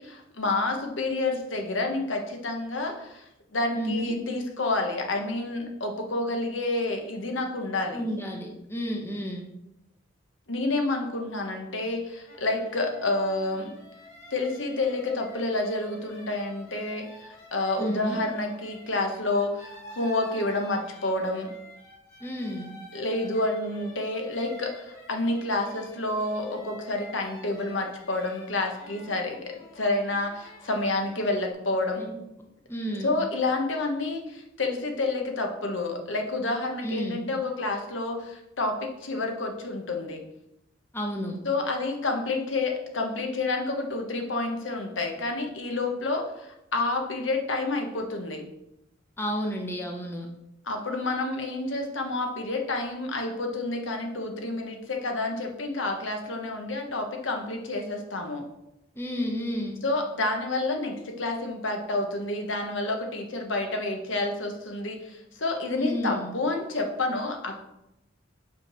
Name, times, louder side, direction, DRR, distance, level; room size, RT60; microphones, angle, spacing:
voice 1, 0.0-3.2 3.5-8.0 10.5-13.7 14.3-21.5 22.9-32.0 33.0-40.2 41.4-48.4 50.7-58.4 59.8-67.5, left 2 dB, 70° left, 3 dB, 1.2 m, -29 dB
voice 2, 3.7-4.1 7.9-9.5 17.8-18.2 22.2-22.8 32.0-32.2 32.7-33.2 36.8-37.3 40.9-41.4 49.2-50.3 58.9-59.8 65.8-66.4, equal, 10° left, 1 dB, 0.9 m, -31 dB
sound 1, 12.3-31.5, equal, 35° left, 2.3 m, -49 dB
5.8 x 4.9 x 6.2 m, 0.85 s
head